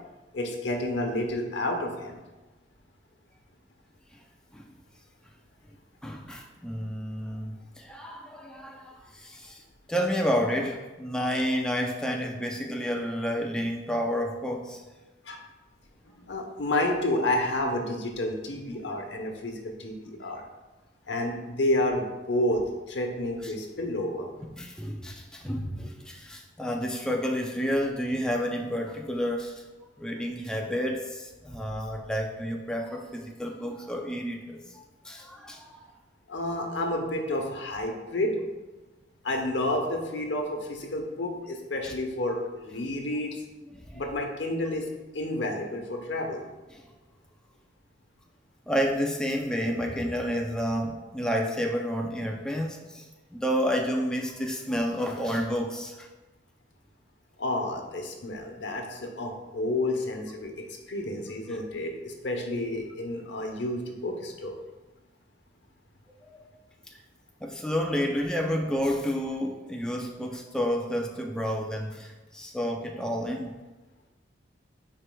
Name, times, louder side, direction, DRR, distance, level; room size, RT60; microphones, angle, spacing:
voice 1, 0.3-2.2 15.2-15.4 16.2-20.4 21.1-22.6 22.9-24.3 36.3-38.3 39.2-43.4 43.9-44.8 45.1-46.4 57.4-60.5 60.9-64.5, left 1 dB, 75° left, 2 dB, 1.0 m, -30 dB
voice 2, 6.0-9.6 9.9-14.8 23.4-23.5 24.4-29.6 30.0-35.8 41.8-41.9 43.7-44.0 46.7-46.9 48.7-53.1 53.3-56.1 61.5-61.6 66.2-66.4 67.4-73.5, equal, 5° left, 0 dB, 0.4 m, -30 dB
9.1 x 4.6 x 2.3 m, 1.1 s
head